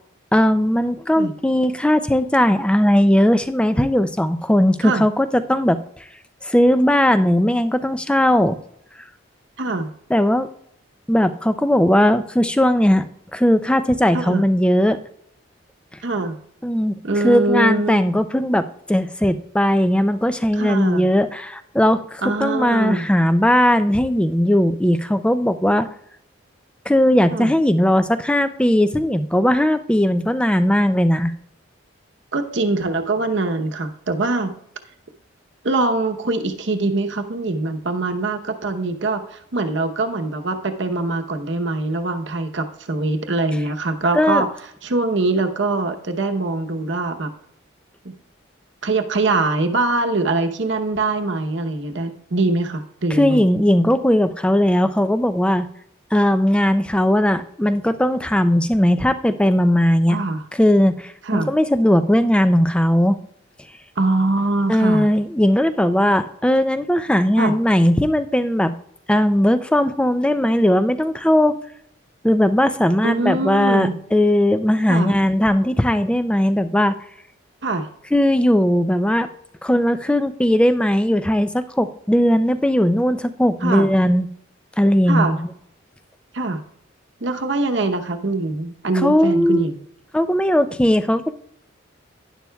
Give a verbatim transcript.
เออมันก็อืมมีค่าใช้จ่ายอะไรเยอะใช่ไหมถ้าอยู่สองคนคือเขาค่ะก็จะต้องแบบซื้อบ้านหรือไม่งั้นก็ต้องเช่าค่ะแต่ว่าแบบเขาก็บอกว่าคือช่วงเนี้ยคือค่าใช้จ่ายเขามันค่ะเยอะค่ะอืมอืคืองานแต่งมก็เพิ่งแบบจะเสร็จไปอย่างเงี้ยมันก็ใช้ค่เงินเยอะะแล้วอ่เขาต้องมาาหาบ้านให้หญิงอยู่อีกเขาก็บอกว่าคืออยากจะให้หญิค่ะงรอสักห้าปีซึ่งหญิงก็ว่าห้าปีมันก็นานมากเลยนะก็จริงค่ะแล้วก็ว่านานค่ะแต่ว่าลองคุยอีกทีดีไหมคะคุณหญิงเหมือนประมาณว่าก็ตอนนี้ก็เหมือนเราก็เหมือนแบบว่าไปไปมามาๆก่อนได้ไหมระหว่างไทยกับสวีทอะไรอย่างเงี้ยค่ะก็ก็ก็ช่วงนี้เราก็จะได้มองดูว่าแบบขยับขยายบ้านหรืออะไรที่นั่นได้ไหมอะไรอย่างเงี้ยได้ดีไหมคะหรือยังไงคือหญิงหญิงก็คุยกับเขาแล้วเขาก็บอกว่าเอ่องานเขาอะน่ะมันก็ต้องทำใช่ไหมถ้าไปไปมามาๆเงี้ยค่ะคือมันก็ไม่ค่ะ สะดวกเรื่องงานของเขา อ๋อเออค่ะหญิงก็เลยแบบว่าเอองั้นก็หางาค่ะนใหม่ที่มันเป็นแบบเอ่อ work from home ได้ไหมหรือว่าไม่ต้องเข้าหรือแบบว่าสามาอืรถแบบว่ามเออมาหาค่ะงานทำที่ไทยได้ไหมแบบว่าค่ะคืออยู่แบบว่าคนละครึ่งปีได้ไหมอยู่ไทยสักหกเดือนแล้วไปอยู่นู่นสักหกเดือค่ะนอะไรอย่างค่ะนี้ค่ะแล้วเขาว่ายังไงนะคะคุณหญิงอันนี้เขาแฟนคุณหญิงเขาก็ไม่โอเคเขาก็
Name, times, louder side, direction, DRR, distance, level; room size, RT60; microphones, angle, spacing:
voice 1, 0.3-5.8 6.4-8.6 10.1-10.5 11.1-13.1 13.3-15.0 16.6-16.9 17.2-25.9 26.9-31.3 44.1-44.4 53.1-55.7 56.1-60.2 60.6-63.2 64.7-68.7 69.1-71.5 72.2-76.9 78.1-79.3 79.6-84.3 84.8-85.4 89.0-89.7 90.1-91.3, equal, 5° left, 11 dB, 0.4 m, -18 dB
voice 2, 9.6-9.9 14.1-14.4 16.0-16.4 17.0-18.1 20.6-21.1 22.2-23.1 27.3-27.5 32.3-34.5 35.6-44.5 44.8-47.3 48.8-53.4 60.1-60.4 61.2-61.5 64.0-65.1 67.4-67.5 73.0-74.0 74.9-75.1 77.6-77.9 83.6-83.9 85.1-85.4 86.3-86.6 87.2-89.8, right 2 dB, 65° right, 6 dB, 0.9 m, -23 dB
11.5 x 10.5 x 2.3 m, 0.70 s
head